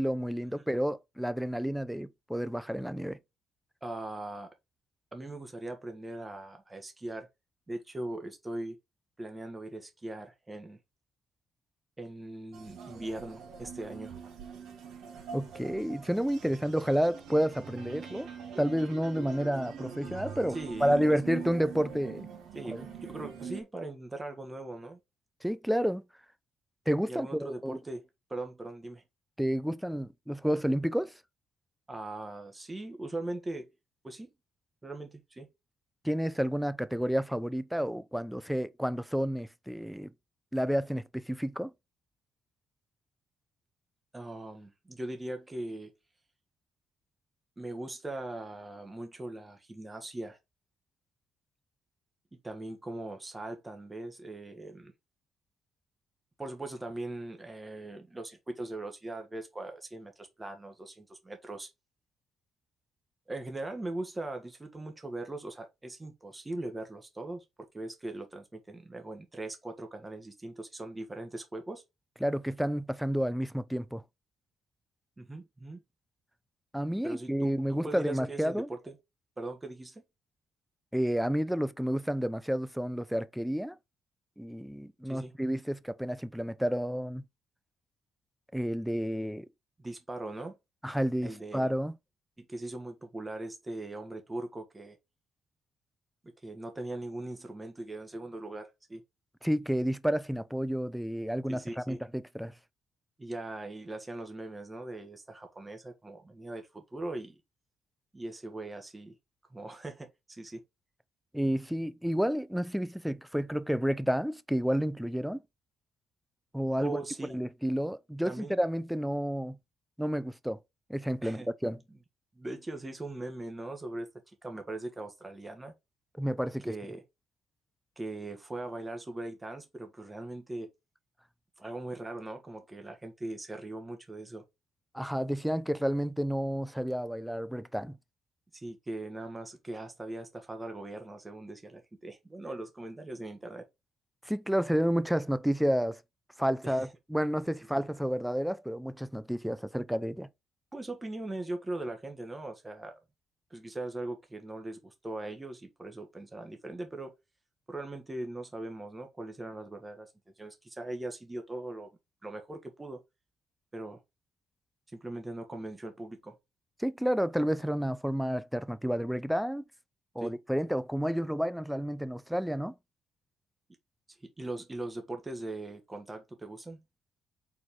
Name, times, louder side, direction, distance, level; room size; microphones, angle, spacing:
voice 1, 0.0-3.2 15.3-18.3 18.6-22.3 22.7-22.9 25.4-26.0 26.9-27.8 29.4-31.1 36.0-40.1 40.5-41.7 72.2-74.0 76.7-78.7 80.9-83.8 84.4-87.2 88.5-89.5 90.8-91.9 99.4-102.5 111.3-115.4 116.5-117.0 117.3-119.6 120.0-120.6 120.9-121.8 126.2-126.7 134.9-138.0 144.3-146.0 146.4-150.3 166.8-169.6 170.2-172.7, equal, ahead, 0.6 m, -30 dB
voice 2, 3.8-4.5 5.1-7.3 7.7-8.8 9.2-10.8 12.0-14.1 20.5-21.0 21.4-21.5 22.5-25.0 27.1-28.0 28.3-29.0 31.9-33.7 34.0-34.3 34.8-35.5 44.1-45.9 47.6-50.4 52.4-54.9 56.4-61.7 63.3-67.4 67.7-71.8 75.2-75.8 77.0-78.9 79.4-80.0 85.0-85.3 89.8-90.6 91.2-91.6 92.4-95.0 96.2-99.0 101.5-102.0 103.2-107.4 108.1-109.1 109.5-110.6 116.8-117.4 118.2-118.5 121.2-121.5 121.9-122.0 122.3-124.1 124.4-125.7 126.6-127.0 128.0-130.7 131.6-134.4 138.5-143.7 146.6-146.9 147.7-147.8 150.7-153.0 153.5-157.1 157.7-160.1 160.4-161.9 162.2-163.0 163.7-164.0 164.9-166.4 170.2-170.3 174.2-176.8, right 2 dB, 15° right, 1.5 m, -40 dB
sound 1, 12.5-23.6, right 7 dB, 80° right, 2.0 m, -43 dB
4.8 x 4.1 x 5.2 m
cardioid pair, 90°, 0 cm